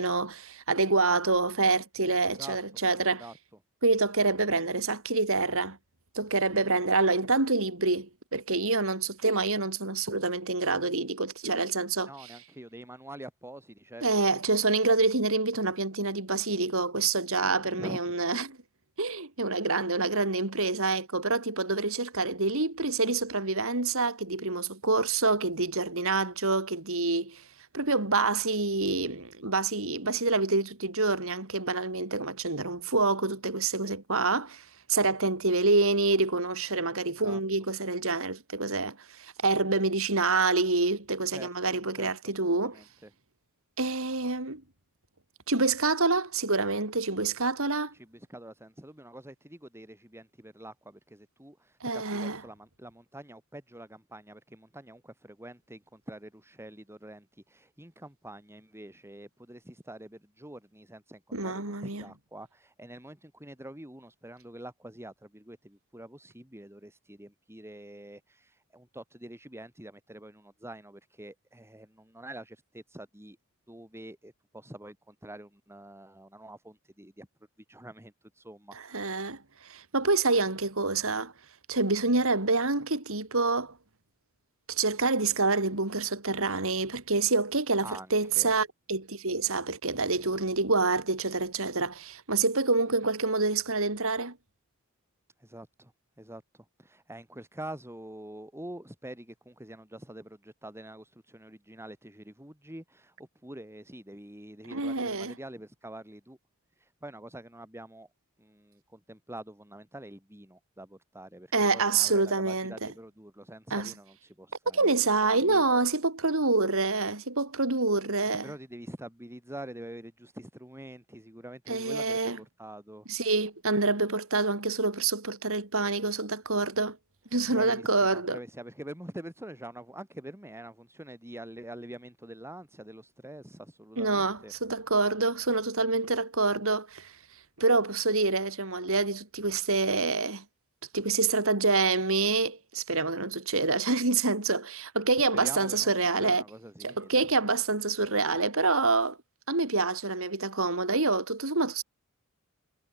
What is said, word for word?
adeguato, fertile, eccetera, Esatto, eccetera. esatto. Quindi toccherebbe prendere sacchi di terra, toccherebbe prendere, allora, intanto i libri, perché io non so te, ma io non sono assolutamente in grado di, di coltivare, nel senso, No, neanche io, dei manuali appositi, certo. eh, cioè sono in grado di tenere in vita una piantina di basilico, questo già per me è un... È una grande, una grande impresa, ecco, però tipo dovrei cercare dei libri sia di sopravvivenza che di primo soccorso, che di giardinaggio, che di proprio basi, basi, basi della vita di tutti i giorni, anche banalmente come accendere un fuoco, tutte queste cose qua. Stare attenti ai veleni, riconoscere magari funghi, Esatto. cose del genere, tutte cose, erbe medicinali, tutte cose che Certo, magari puoi certo, crearti tu. assolutamente. E... Cibo in scatola, sicuramente cibo in scatola. Cibo in scatola senza dubbio, una cosa che ti dico dei recipienti per l'acqua, perché se tu scappi Eh, verso la, man- la montagna o peggio la campagna, perché in montagna comunque è frequente incontrare ruscelli, torrenti, in campagna invece potresti stare per giorni senza incontrare mamma corsi mia. d'acqua e nel momento in cui ne trovi uno, sperando che l'acqua sia, tra virgolette, più pura possibile, dovresti riempire un tot di recipienti da mettere poi in uno zaino, perché eh, non, non hai la certezza di dove eh, tu possa poi incontrare un, uh, una nuova fonte di, di approvvigionamento, insomma. Eh, ma poi sai anche cosa? Cioè, bisognerebbe anche tipo cercare di scavare dei bunker sotterranei, perché sì, ok che la Anche, fortezza è difesa, perché dà dei turni di guardia, eccetera, eccetera, ma se poi comunque in qualche modo riescono ad entrare? esatto, esatto. Eh, in quel caso o speri che comunque siano già state progettate nella costruzione originale e te ci rifugi, oppure sì, devi, devi prendere il Eh, materiale per scavarli tu. Poi una cosa che non abbiamo mh, contemplato fondamentale è il vino da portare, perché eh, poi non avrei la capacità di assolutamente. produrlo, senza Ass- vino non si Eh, ma che possono ne sai? costruire. No, si può produrre, si può Eh, però produrre. ti devi stabilizzare, devi avere i giusti strumenti, sicuramente sì, quello andrebbe Eh, portato. sì, andrebbe portato anche solo per sopportare il panico, sono d'accordo. Sono Bravissima, d'accordo. bravissima, perché per molte persone c'ha una, fu- anche per me è una funzione di alle- alleviamento dell'ansia, dello stress, No, assolutamente. sono d'accordo, sono totalmente d'accordo. Però posso dire, cioè, mo, al di là di tutti queste, tutti questi stratagemmi, speriamo che non succeda, cioè, nel senso, ok che è Speriamo abbastanza che non succeda surreale, una cosa cioè, ok che simile. è abbastanza surreale, però a me piace la mia vita comoda, io tutto sommato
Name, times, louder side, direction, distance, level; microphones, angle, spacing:
voice 1, 0.0-3.2 3.8-5.8 6.1-12.1 14.0-18.6 19.0-27.4 27.7-34.6 34.9-42.7 43.8-44.6 45.5-47.9 51.8-52.4 61.3-62.0 78.9-79.4 79.7-81.3 81.7-83.7 84.7-87.9 88.1-94.4 104.7-105.3 111.5-112.7 113.7-113.9 114.7-118.4 121.7-122.4 123.1-127.0 127.3-128.4 134.0-137.1 137.6-140.4 140.9-146.4 146.8-149.2 149.5-151.8, right 3 dB, 65° right, 4.1 m, -27 dB
voice 2, 2.2-2.6 3.2-3.3 12.1-14.3 17.7-18.0 37.1-37.4 41.3-41.5 42.0-43.1 47.9-73.4 73.7-77.3 77.7-79.2 87.8-88.5 95.4-95.9 96.2-106.4 106.8-108.1 108.4-115.1 115.3-115.7 118.3-123.1 127.5-134.5 145.3-147.2, right 1 dB, 10° right, 7.1 m, -46 dB
head